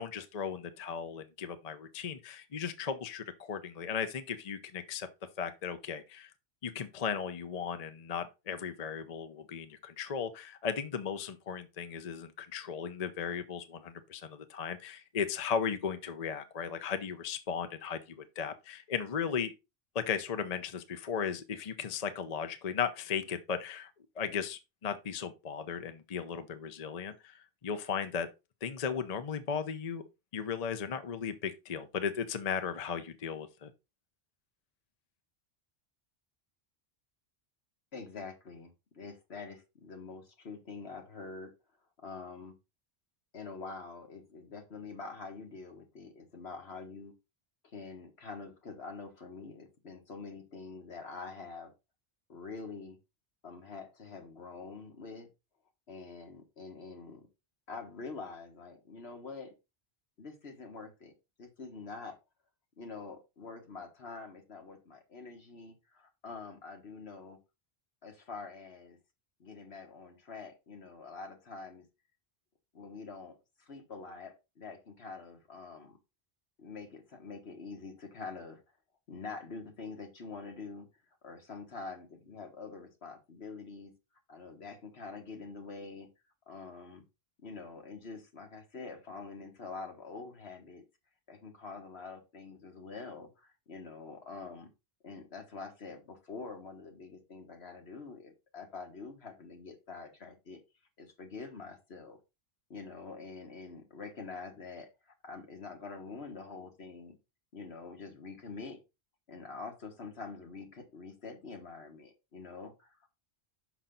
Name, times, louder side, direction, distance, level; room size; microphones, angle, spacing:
voice 1, 0.0-5.1 5.4-6.3 6.6-19.5 19.9-23.9 24.2-28.3 28.6-30.0 30.3-33.7, left 7 dB, 40° left, 0.7 m, -36 dB
voice 2, 37.9-41.5 42.0-42.6 43.3-47.1 47.6-51.7 52.3-53.0 53.4-55.3 55.9-57.3 57.7-59.5 60.2-61.1 61.4-62.2 62.8-67.4 68.0-69.0 69.4-71.8 72.7-76.0 76.6-78.6 79.1-80.9 81.2-83.9 84.3-86.1 86.5-87.0 87.4-90.8 91.3-94.7 95.0-100.6 101.0-102.2 102.7-107.2 107.5-108.8 109.3-113.2, left 4 dB, 75° left, 1.6 m, -46 dB
5.9 x 5.6 x 3.8 m
omnidirectional pair, 1.1 m